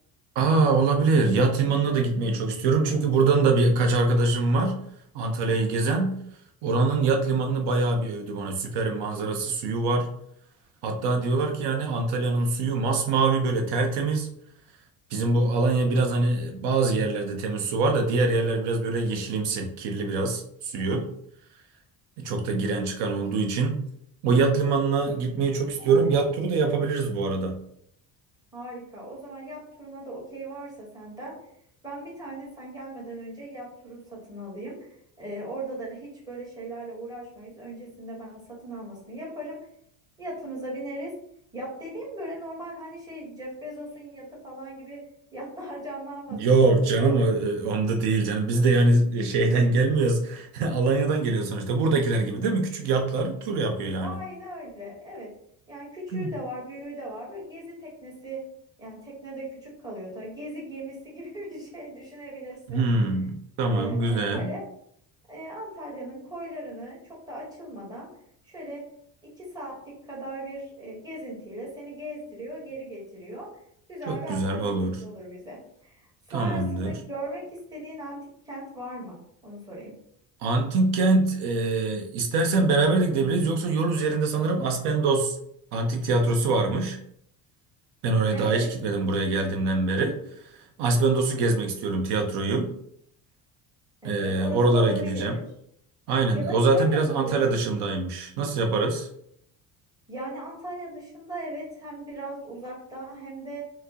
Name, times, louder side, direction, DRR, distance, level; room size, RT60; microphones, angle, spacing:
voice 1, 0.4-4.8 5.1-6.1 6.6-10.1 10.8-14.3 15.1-21.1 22.2-23.8 24.2-27.6 46.3-54.2 56.1-56.3 62.7-64.5 74.1-75.0 76.3-76.9 80.4-85.4 85.7-87.0 88.0-90.1 90.8-92.7 94.0-95.3 96.1-99.1, right 3 dB, 75° right, 4 dB, 0.6 m, -24 dB
voice 2, 28.5-31.3 31.8-39.6 40.2-41.1 41.5-45.0 45.3-47.1 54.0-55.3 55.7-58.4 58.8-62.8 63.7-64.6 65.3-68.1 68.4-68.8 69.2-73.5 73.9-74.7 75.0-80.0 88.3-88.7 94.0-95.4 96.3-97.5 100.1-103.6, right 1 dB, 10° right, -6 dB, 1.1 m, -38 dB
4.3 x 2.0 x 2.7 m, 0.70 s
cardioid pair, 150°, 40 cm